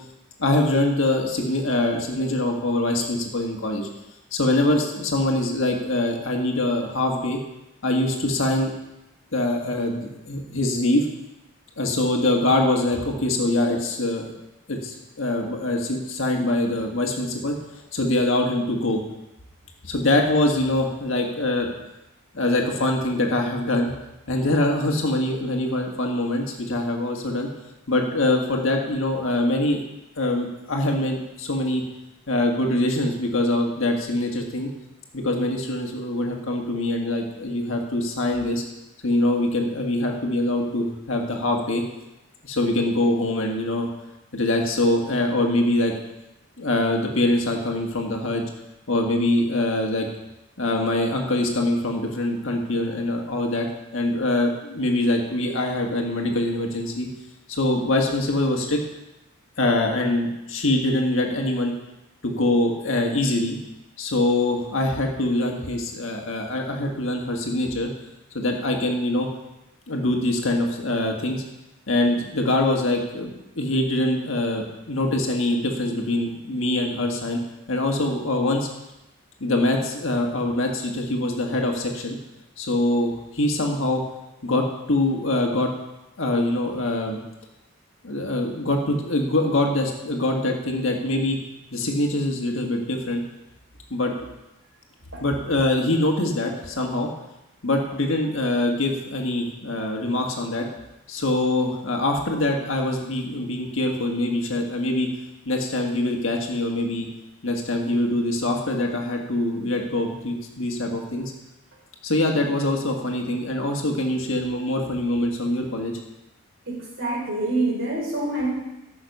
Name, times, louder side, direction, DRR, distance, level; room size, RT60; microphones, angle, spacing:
voice 1, 0.4-3.9 4.3-7.4 7.8-8.7 9.3-11.0 11.8-14.3 14.7-19.0 19.8-21.7 22.3-23.9 24.3-27.5 27.9-29.8 30.2-31.8 32.3-34.7 35.1-38.6 39.0-41.8 42.4-43.9 44.3-45.9 46.6-48.4 48.9-50.1 50.6-53.7 53.9-57.1 57.5-58.8 59.6-61.7 62.2-63.6 64.0-67.9 68.3-69.3 69.9-71.4 71.9-77.4 77.7-78.7 79.4-82.2 82.6-84.0 84.4-85.7 86.2-87.2 88.0-91.4 91.7-93.2 93.9-94.1 95.2-97.1 97.6-100.6 101.1-105.1 105.4-107.1 107.4-111.3 112.0-115.9, left 1 dB, 65° left, 1 dB, 1.6 m, -24 dB
voice 2, 116.7-118.5, right 2 dB, 60° right, -2 dB, 3.8 m, -26 dB
14.0 x 6.4 x 5.4 m, 0.94 s
head